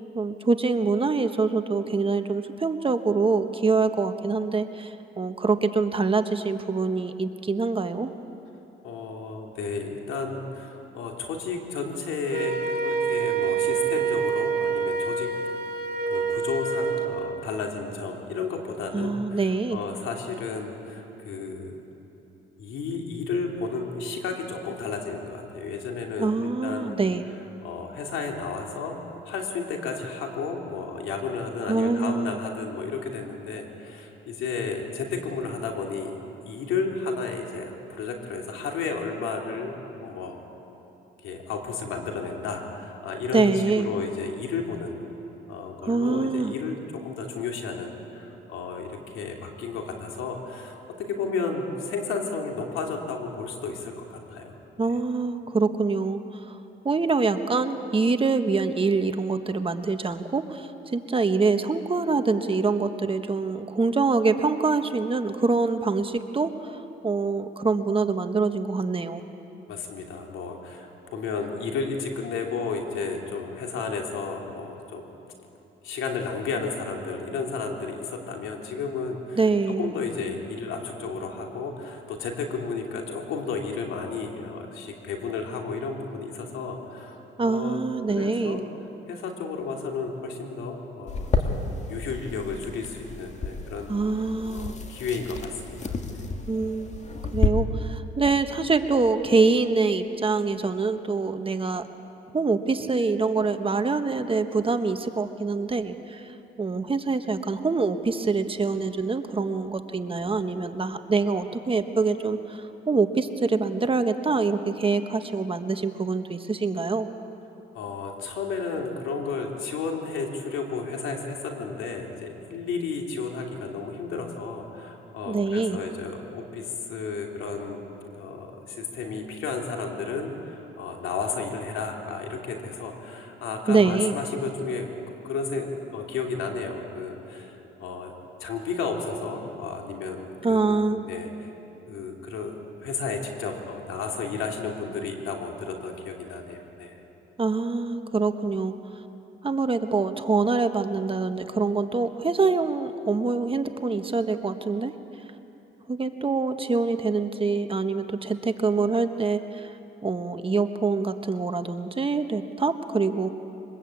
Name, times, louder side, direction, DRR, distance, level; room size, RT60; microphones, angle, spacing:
voice 1, 0.1-8.1 18.9-19.8 26.2-27.3 31.7-32.4 43.3-43.9 45.8-46.5 54.8-56.6 56.8-69.2 79.4-79.9 87.4-88.6 93.9-94.7 96.5-96.9 97.3-101.8 102.3-117.1 125.3-125.8 133.7-134.1 140.4-141.0 147.4-148.7 149.4-154.9 155.9-159.8 160.0-163.3, right 4 dB, 25° right, 8 dB, 1.3 m, -25 dB
voice 2, 8.8-15.3 16.1-21.8 22.6-27.0 27.6-29.0 29.2-36.1 36.5-40.4 41.2-43.5 43.8-44.9 45.5-54.6 69.7-75.1 75.8-79.4 79.8-87.8 88.1-88.7 89.1-93.9 94.5-95.8 117.7-127.8 128.1-134.9 135.2-138.1 138.4-140.2 140.5-140.8 141.1-141.5 141.9-142.5 142.8-147.0, left 4 dB, 90° left, 2 dB, 3.1 m, -32 dB
Wind instrument woodwind instrument, 12.3-17.1, right 6 dB, 55° right, 3.3 m, -26 dB
sound 1, 91.1-97.5, left 3 dB, 35° left, 2.1 m, -30 dB
23.5 x 20.5 x 8.6 m, 2.9 s
cardioid pair, 90°, 20 cm